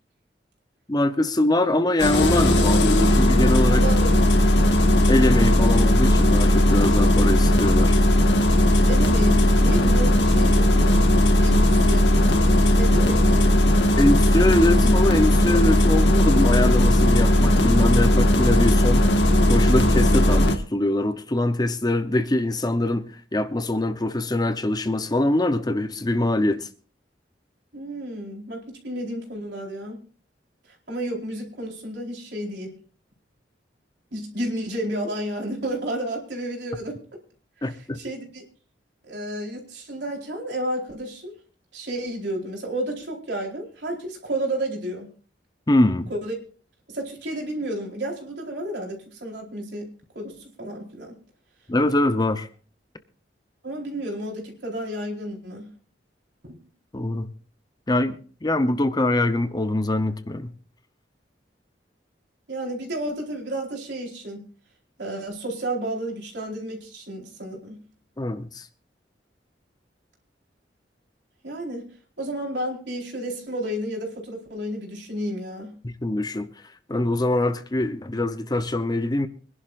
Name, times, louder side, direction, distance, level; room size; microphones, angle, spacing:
voice 1, 0.9-3.8 5.1-8.0 14.0-19.0 19.5-26.7 37.6-38.0 45.7-46.1 51.7-52.5 56.9-57.3 57.9-60.5 68.2-68.7 75.8-76.5 76.9-79.3, left 1 dB, 25° left, 0.8 m, -23 dB
Engine starting, 2.0-20.6, left 1 dB, 75° left, 1.8 m, -17 dB
voice 2, 3.7-4.2 8.8-11.0 11.4-13.6 27.7-30.0 30.9-32.7 34.1-37.0 37.6-38.4 39.0-41.3 41.7-45.1 46.1-46.3 46.9-51.1 53.6-55.6 56.4-56.5 62.5-64.5 65.0-67.8 71.4-71.9 72.2-75.7, right 1 dB, 70° right, 4.3 m, -32 dB
25.0 x 11.0 x 2.5 m
head